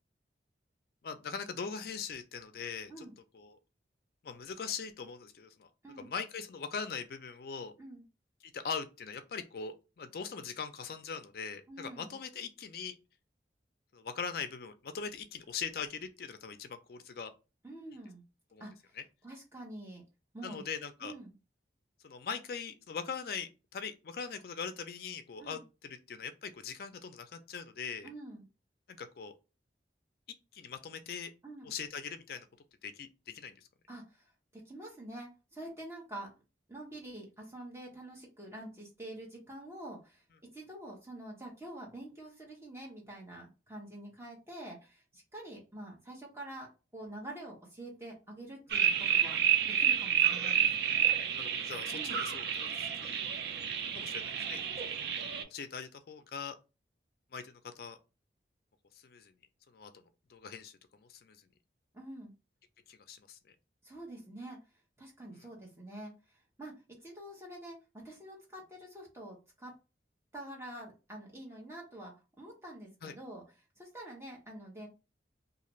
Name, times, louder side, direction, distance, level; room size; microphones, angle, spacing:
voice 1, 1.0-3.0 3.3-3.6 4.2-5.7 6.0-7.7 8.4-12.9 13.9-17.3 18.5-18.6 19.0-19.1 20.4-21.1 22.0-28.1 28.9-29.3 30.5-31.3 31.6-32.5 32.8-33.5 48.9-49.0 51.4-53.3 53.9-54.9 55.4-56.6 57.3-58.0 59.0-59.3 59.7-59.9 60.3-60.8 61.1-61.4 62.9-63.4 73.0-73.1, left 6 dB, 55° left, 0.4 m, -41 dB
voice 2, 11.7-12.2 17.6-18.2 18.6-20.0 20.3-20.6 21.0-21.3 25.4-25.6 28.0-28.5 31.4-31.7 33.9-34.3 34.6-36.3 36.7-40.2 40.5-49.4 49.8-50.7 51.9-52.2 61.9-62.3 63.8-64.6 65.0-66.7 67.0-69.8 70.3-74.9, right 1 dB, 15° right, 0.9 m, -47 dB
sound 1, 48.7-55.4, right 8 dB, 65° right, 0.4 m, -30 dB
2.5 x 2.4 x 3.0 m
head